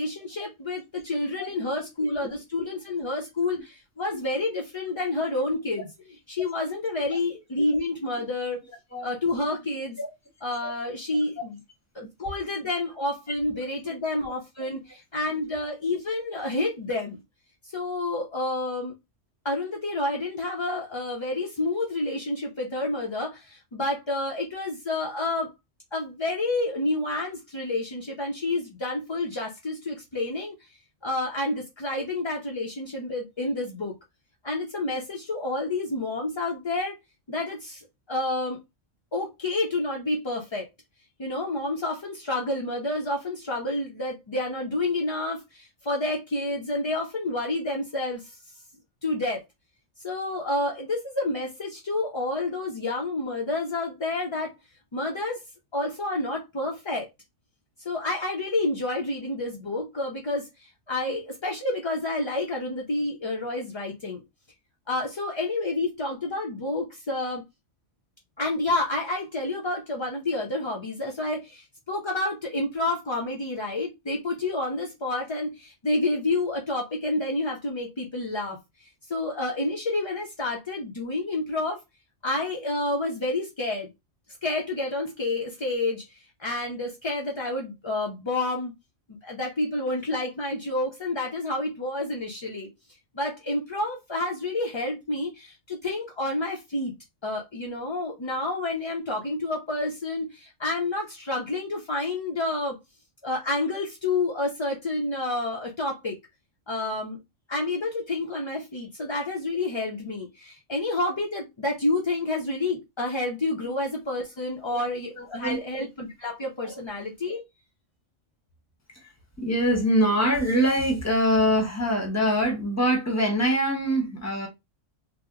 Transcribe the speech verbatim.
relationship with the children in her school or the students in her school was very different than her own kids. She wasn't a very lenient mother uh, to her kids. Uh, she scolded them often, berated them often, and uh, even uh, hit them. So, um, Arundhati Roy didn't have a, a very smooth relationship with her mother, but uh, it was uh, a a very nuanced relationship, and she's done full justice to explaining uh, and describing that relationship with, in this book. And it's a message to all these moms out there that it's um, okay to not be perfect. You know, moms often struggle, mothers often struggle that they are not doing enough for their kids, and they often worry themselves to death. So, uh, this is a message to all those young mothers out there that mothers also are not perfect. So I, I really enjoyed reading this book uh, because I, especially because I like Arundhati uh, Roy's writing. Uh, so anyway, we've talked about books. Uh, and yeah, I, I tell you about uh, one of the other hobbies. Uh, So I spoke about improv comedy, right? They put you on the spot and they give you a topic and then you have to make people laugh. So uh, initially, when I started doing improv, I uh, was very scared, scared to get on sca- stage, and uh, scared that I would uh, bomb, that people won't like my jokes, and that is how it was initially. But improv has really helped me to think on my feet. Uh, you know, now when I'm talking to a person, I'm not struggling to find uh, uh, angles to a certain uh, topic. Um, I'm able to think on my feet. So that has really helped me. Any hobby that, that you think has really uh, helped you grow as a person, or y- hel- help develop your personality? Yes, not like uh, that, but when I am uh,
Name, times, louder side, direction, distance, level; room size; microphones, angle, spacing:
voice 1, 0.0-5.9 6.3-8.6 9.0-10.0 10.4-11.6 11.9-17.2 17.6-18.9 19.4-25.5 25.9-30.5 31.0-33.9 34.4-37.0 37.3-38.6 39.1-40.7 41.2-48.4 49.0-49.4 50.0-54.5 54.9-55.4 55.7-57.1 57.8-64.2 64.9-67.4 68.4-81.8 82.2-83.9 84.4-88.7 89.2-92.7 93.1-96.9 97.2-102.8 103.2-106.2 106.7-107.2 107.5-117.4, left 2 dB, 40° left, 0.4 m, -29 dB
voice 2, 115.2-115.6 116.6-116.7 118.9-119.1 119.4-124.5, equal, 15° left, 0.7 m, -24 dB
2.8 x 2.0 x 3.6 m
omnidirectional pair, 1.3 m